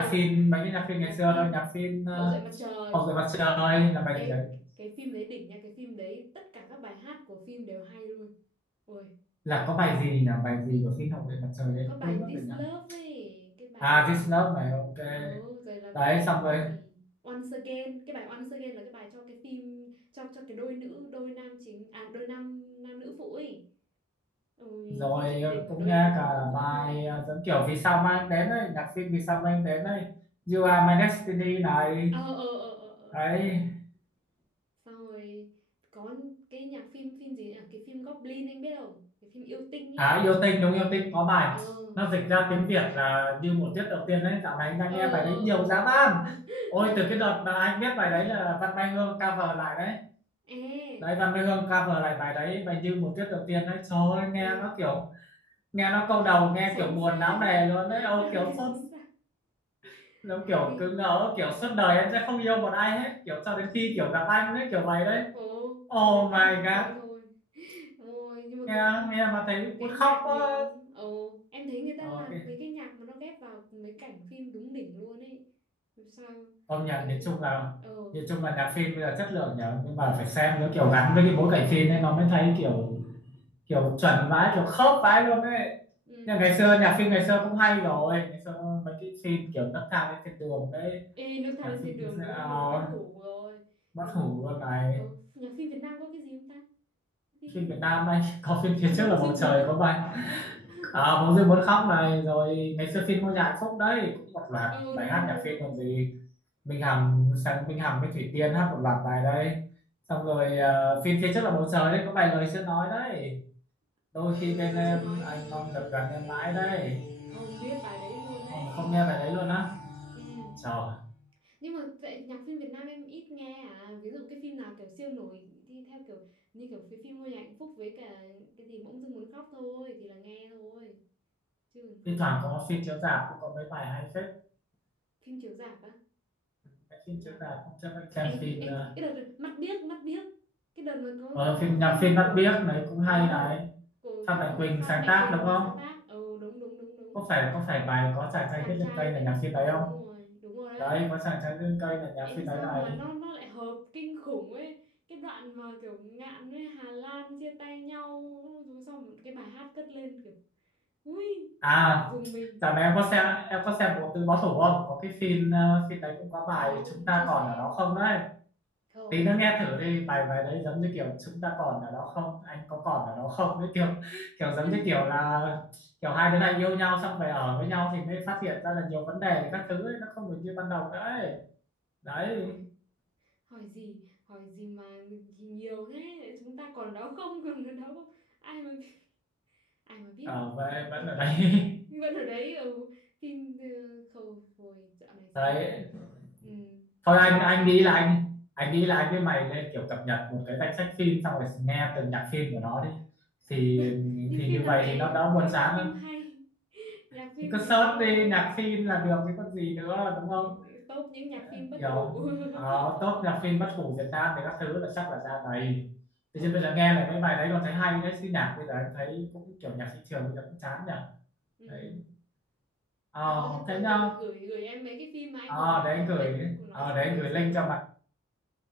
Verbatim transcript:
phim mấy cái nhạc phim ngày xưa đâu, nhạc phim Hậu duệ uh, mặt Hậu trời. duệ mặt trời là bài gì đấy? Ê, cái phim đấy đỉnh nha, cái phim đấy tất cả các bài hát của phim đều hay luôn. Ôi, Là có bài gì nhỉ, bài gì của phim Hậu duệ mặt trời đấy có quên bài mất rồi This nhỉ? Love ấy, cái À, bài This Love này, ok. ừ, rồi là Đấy, bài xong rồi. gì Once Again, cái bài Once Again là cái bài cho cái phim, cho cho cái đôi nữ, đôi nam chính, à đôi nam nam nữ phụ ấy. Ôi, cái Rồi chuyện tình của cũng đôi nghe nam cả nữ rất bài hay. uh, giống kiểu Vì sao mai anh đến đấy, nhạc phim Vì sao mai anh đến đấy, You Are My Destiny này. Ờ ờ ờ ờ ờ. Đấy. Xong rồi có cái nhạc phim phim gì nhỉ? Cái phim Goblin anh biết không? Cái phim yêu tinh ấy. À, yêu tinh, đúng, yêu tinh có bài Ờ. nó dịch ra tiếng Việt là Như một tiết đầu tiên đấy. Dạo này anh đang nghe bài đấy Ờ. nhiều dã man. Ôi, từ cái đợt mà anh biết bài đấy là Văn Mai Hương cover lại đấy. Ê. Đấy, Văn Mai Hương cover lại bài đấy, bài Như một tiết đầu tiên đấy. Trời ơi, nghe Ừ. nó kiểu, nghe nó câu đầu nghe kiểu Xốn buồn não xa. nề luôn đấy. Ôi, kiểu Xốn sốt, xa. nó kiểu Ôi. cứ ngỡ kiểu suốt đời em sẽ không yêu một ai hết, kiểu cho đến khi kiểu gặp anh đấy, kiểu vậy đấy. Ồ, Oh my god, thôi thôi. Ôi, nhưng mà nghe cái nghe mà thấy muốn cái khóc nhạc quá. đấy, ồ em thấy người ta làm Ok, mấy cái nhạc mà nó ghép vào mấy cảnh phim đúng đỉnh luôn ấy. Làm sao công nhận nhìn chung là ờ nhìn chung là nhạc phim bây giờ chất lượng nhở, nhưng mà phải xem nó kiểu gắn với cái bối cảnh phim nên nó mới thấy kiểu kiểu chuẩn vãi, kiểu khớp vãi luôn đấy. Nhưng ừ. ngày xưa nhạc phim ngày xưa cũng hay rồi, ngày xưa mấy cái phim kiểu nấc thang lên thiên đường đấy, Ê, nước thang nhạc lên thiên phim đường sẽ đúng là bất hủ rồi. bất Nhạc hủ luôn này. ờ, nhạc phim Việt Nam có cái gì không ta? Phim Phim Việt Nam này có phim phía trước là Bỗng Bầu dưng Trời muốn có khóc. bài à, Bỗng dưng muốn khóc này, rồi ngày xưa phim Ngôi Nhà Hạnh Phúc đấy cũng một loạt Ừ bài hát đúng nhạc phim rồi. còn gì. Minh Hằng sang Minh Hằng với Thủy Tiên hát một loạt bài đây. Xong rồi ờ, phim phía trước là Bầu Trời đấy có bài Lời Chưa Nói đấy, Đôi Khi Lời Bên chưa Em nói. Anh Mong Được Gần Em Mãi đấy. Không biết bài đấy luôn Ồ, mà đấy. không nghe bài đấy luôn á? Ừ. Trời, Nhưng mà vậy nhạc phim Việt Nam em ít nghe à? Ví dụ cái phim nào kiểu siêu nổi thì theo kiểu như kiểu cái phim Ngôi Nhà Hạnh Phúc với cả cái gì Bỗng dưng muốn khóc thôi thì là nghe thôi. Chứ thi thoảng có phim chiếu rạp cũng có mấy bài hay phết. phim chiếu rạp á. Cái phim chiếu rạp cũng chắc phải xem Ê, phim ê, ờ, cái đợt mắt biếc, mắt biếc. Cái đợt mà có ờ, phim nhạc phim Mắt Biếc này cũng hay Ờ, này, của Phan Mạnh Quỳnh Phan sáng Mạnh tác đúng Quỳnh sáng không? tác. Ừ đúng đúng đúng đúng. Có phải có phải bài có chàng trai viết Chàng lên cây trai là nhạc phim đấy không? đúng rồi, đúng rồi đấy. Đấy, có chàng trai viết lên cây là nhạc phim Ê, đấy sao mà này. nó nó lại hợp kinh khủng ấy. Cái đoạn mà kiểu Ngạn với Hà Lan chia tay nhau rồi xong rồi cái bài hát cất lên kiểu ui À, dùng mình. dạo này em có xem em có xem bộ Tứ Báo Thủ không? Có cái phim ờ, phim đấy cũng có bài Không, Chúng Ta chưa Còn Ở Đó xem. Không đấy. Tí Không. nữa nghe thử đi, bài bài đấy giống như kiểu Chúng Ta Còn Ở Đó Không, Anh Có Còn Ở Đó Không đấy, kiểu kiểu giống như kiểu là kiểu hai đứa này yêu nhau xong về ở với nhau thì mới phát hiện ra là nhiều vấn đề các thứ ấy, nó không được như ban đầu nữa ấy. Đấy. Hỏi hỏi gì, hỏi gì mà nhiều thế, chúng ta còn đó không, còn ở đó không, ai mà ai mà biết. Ờ, vậy vẫn ở đấy. Vẫn ở đấy. Ừ. Phim ờ, không hồi dạo này xem Đấy, ừ. thôi anh anh nghĩ là anh anh nghĩ là anh với mày nên kiểu cập nhật một cái danh sách phim xong rồi nghe từng nhạc phim của nó đi, thì Nhưng thì như phim nào vậy thì nó lại đỡ buồn nhạc chán phim hơn. hay, nhạc Thì phim cứ search đi nhạc phim là được chứ còn gì nữa, đúng không? top những nhạc phim bất hủ. Kiểu uh, top nhạc phim bất hủ Việt Nam thì các thứ là chắc là ra đầy. Thế chứ bây giờ nghe lại mấy bài đấy còn thấy hay đấy, chứ nhạc bây giờ em thấy cũng kiểu nhạc thị trường bây giờ cũng chán nhỉ. Ừ. Đấy. Ờ, Ờ, thế thế có gì nhau. gửi gửi em mấy cái phim mà anh vừa Ờ, để anh nói về gửi, của nó ờ, cho để anh mình gửi link cho xem. mày.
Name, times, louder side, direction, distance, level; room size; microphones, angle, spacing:
voice 1, 0.0-2.4 2.9-4.4 9.5-12.6 13.8-15.4 15.9-16.7 24.9-30.1 30.5-32.2 33.1-33.7 40.0-41.6 42.0-46.3 46.7-50.0 51.0-55.0 55.7-58.7 59.8-60.0 60.2-65.3 65.9-67.0 68.7-70.7 72.0-72.4 76.7-77.7 78.1-83.2 83.7-85.8 86.3-91.0 92.0-92.9 93.9-95.1 97.5-106.1 106.7-109.6 110.1-113.4 114.1-117.1 118.5-119.8 120.6-121.0 132.1-134.3 137.1-138.9 141.4-143.7 144.3-145.7 147.1-150.0 150.8-153.0 161.6-162.1 162.6-168.3 169.1-175.7 176.0-181.4 182.0-182.6 190.3-191.8 195.3-196.2 197.1-198.3 198.6-202.9 203.5-205.9 207.4-210.6 211.5-212.3 212.6-215.8 216.3-221.1 221.7-222.0 223.1-224.2 225.5-227.8, left 1 dB, 10° left, 0.6 m, -27 dB
voice 2, 1.0-1.6 2.1-3.0 4.1-4.4 4.8-8.3 8.9-9.1 11.9-14.5 15.1-23.6 24.6-27.3 32.1-33.2 34.9-35.5 35.9-40.2 41.5-42.1 44.9-45.8 46.2-47.0 48.1-48.2 50.5-51.1 54.4-54.8 56.1-56.3 56.7-59.1 59.9-60.9 63.8-64.1 65.3-69.1 69.8-75.4 76.0-76.5 77.0-77.4 77.8-78.2 86.1-86.4 91.2-93.6 94.0-94.3 94.9-96.6 97.4-97.8 98.8-99.8 100.7-100.9 104.7-105.8 114.5-115.8 117.3-119.0 120.1-120.6 121.4-126.2 126.5-131.0 131.7-132.6 135.2-136.0 137.1-137.6 138.2-140.3 140.8-142.5 143.1-143.6 144.0-147.2 148.6-151.0 152.2-154.8 155.1-160.4 161.0-161.5 162.0-162.6 166.6-167.8 168.9-169.8 174.6-174.9 182.4-182.7 183.5-184.0 184.3-188.1 188.4-189.0 189.9-191.6 191.9-195.8 196.4-196.9 197.2-198.2 203.5-203.9 204.3-206.4 206.7-208.5 210.1-213.7 215.6-215.9 216.4-216.7 221.6-222.1 223.3-227.7, right 1 dB, 25° right, 0.9 m, -41 dB
sound 1, 114.3-121.3, left 2 dB, 25° left, 1.2 m, -44 dB
3.3 x 3.2 x 3.9 m
head